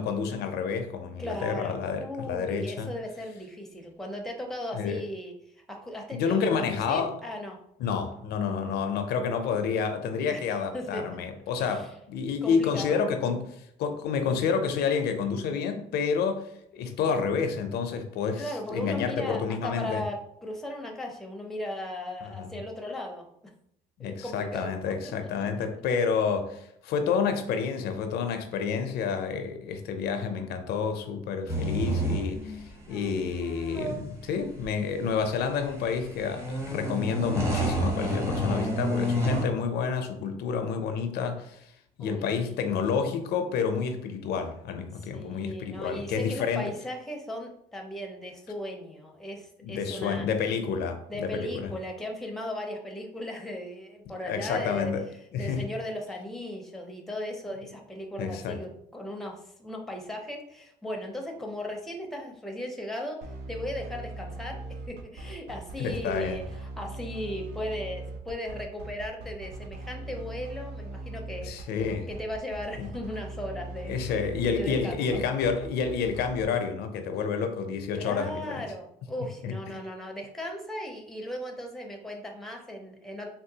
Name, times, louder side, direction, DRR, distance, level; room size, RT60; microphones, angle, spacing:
voice 1, 0.0-2.9 4.7-5.0 6.1-7.1 7.8-20.0 22.2-22.6 24.0-41.6 42.0-46.7 49.6-51.7 54.1-55.0 55.3-55.7 57.5-57.6 58.2-58.6 65.8-66.4 71.4-72.1 72.8-72.9 73.9-78.7 79.4-79.8, left 6 dB, 75° left, 7 dB, 0.5 m, -29 dB
voice 2, 1.2-5.3 5.7-7.6 7.9-8.2 10.3-10.5 10.7-11.2 11.6-11.9 12.4-13.0 18.4-23.3 24.0-25.1 25.4-25.5 42.0-42.3 45.0-50.3 51.1-54.9 55.4-63.2 63.5-64.6 64.9-66.4 66.8-71.6 72.1-74.0 74.5-75.0 77.9-83.3, left 1 dB, ahead, 2 dB, 0.6 m, -37 dB
sound 1, 31.5-39.4, equal, 15° right, 0.9 m, -30 dB
sound 2, 63.2-76.4, right 2 dB, 75° right, 0.6 m, -40 dB
3.6 x 2.3 x 2.7 m, 0.73 s
cardioid pair, 110°, 17 cm